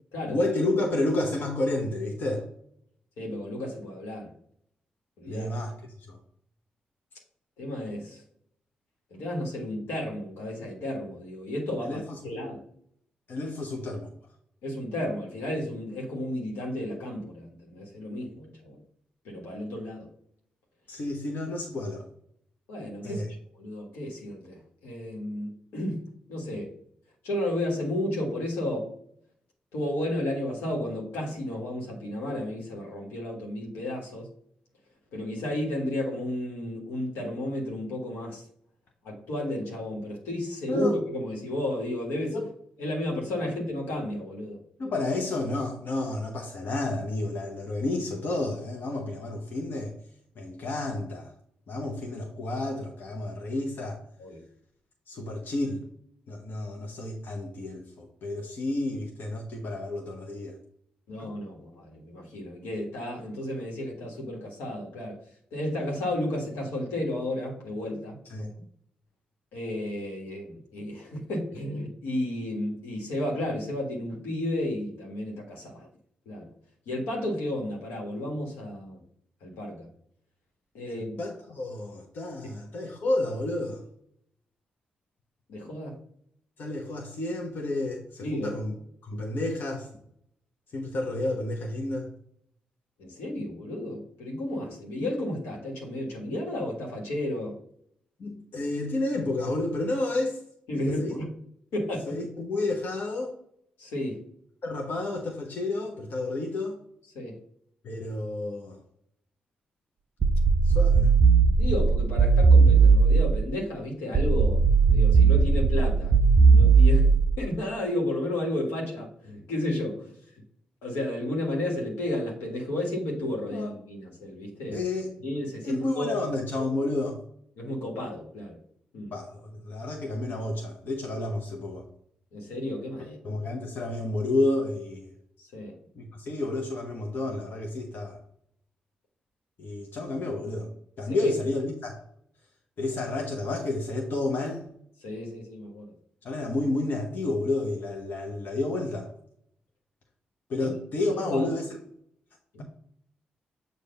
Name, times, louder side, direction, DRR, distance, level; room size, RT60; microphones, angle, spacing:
voice 1, 0.3-2.5 5.3-5.7 6.1-6.2 11.8-12.3 13.3-14.1 20.9-22.1 23.0-23.3 40.7-41.0 42.3-42.5 44.8-49.9 50.4-51.3 51.7-54.0 55.1-55.8 56.3-60.6 68.3-68.5 80.9-83.8 86.6-88.7 89.0-89.9 90.7-92.1 98.2-100.4 100.7-101.2 102.1-103.3 104.6-106.8 107.8-108.8 110.6-111.1 123.5-123.7 124.7-125.1 125.6-127.2 129.1-131.9 133.2-135.1 136.0-138.2 139.6-140.7 141.0-142.0 142.8-144.7 146.2-149.1 150.5-151.6, left 2 dB, 60° left, 1 dB, 1.0 m, -30 dB
voice 2, 3.2-4.3 5.2-5.5 7.6-8.2 9.1-12.6 14.6-18.8 19.2-20.1 22.7-26.0 26.3-26.7 27.2-28.9 29.7-34.3 35.1-38.4 39.0-42.4 42.8-44.6 54.2-54.4 61.1-65.2 65.5-68.5 69.5-75.9 76.2-76.5 76.8-79.0 79.4-79.9 80.7-81.2 85.5-86.0 88.2-88.5 93.0-97.6 100.7-101.3 101.7-102.2 103.8-104.2 107.1-107.4 111.6-116.2 116.5-117.1 117.4-120.1 120.8-124.8 125.2-126.2 127.6-128.6 128.9-129.1 132.3-133.2 135.4-135.8 141.0-141.3 145.0-145.9 150.6-150.7 151.2-151.5 152.5-152.6, left 1 dB, 85° left, 0 dB, 1.4 m, -32 dB
sound 1, 110.2-113.5 114.1-117.5, right 4 dB, 45° right, 0.5 m, -18 dB
6.7 x 2.6 x 5.4 m, 0.68 s
supercardioid pair, 50°, 4 cm